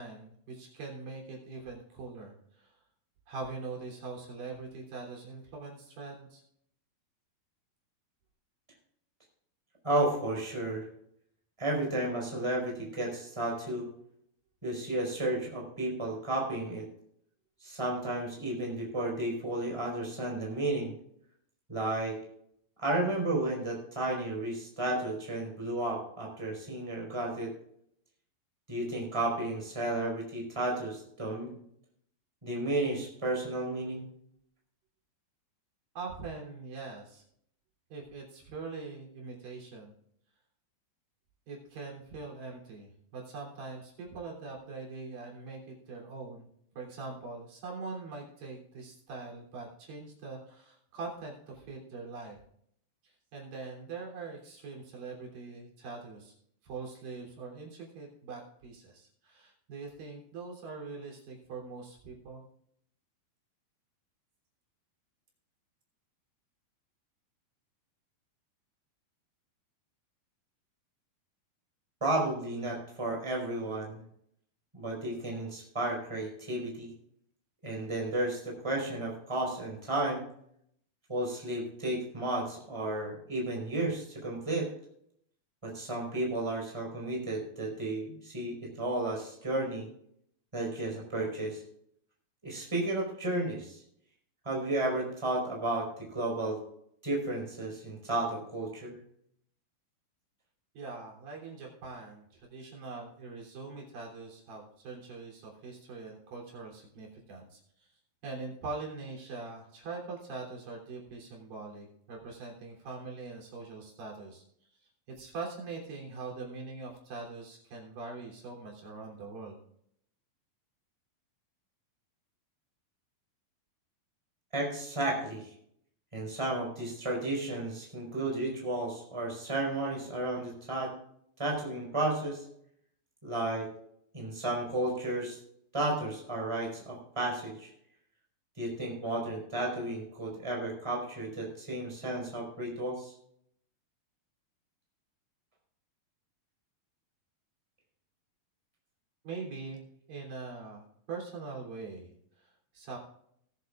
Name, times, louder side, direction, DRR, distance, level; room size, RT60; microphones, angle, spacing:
voice 1, 0.0-2.7 3.3-6.4 35.9-37.2 37.9-39.9 41.5-46.5 46.7-52.4 53.0-56.3 56.6-62.5 100.7-107.9 108.2-114.4 115.2-119.6 149.2-153.0, right 4 dB, 70° right, -2 dB, 5.1 m, -43 dB
voice 2, 9.8-10.9 11.6-13.9 14.6-16.8 17.6-20.9 21.7-22.2 22.8-27.5 28.7-31.5 32.4-34.0 72.0-74.0 74.7-76.9 77.6-80.2 81.1-84.7 85.6-89.9 90.5-91.6 92.4-93.8 94.4-96.6 97.0-99.0 124.5-125.5 126.1-130.9 131.4-132.4 133.2-133.7 134.1-135.4 135.7-137.7 138.6-143.1, right 2 dB, 10° right, -1 dB, 4.3 m, -33 dB
19.0 x 10.5 x 2.5 m, 0.69 s
omnidirectional pair, 4.2 m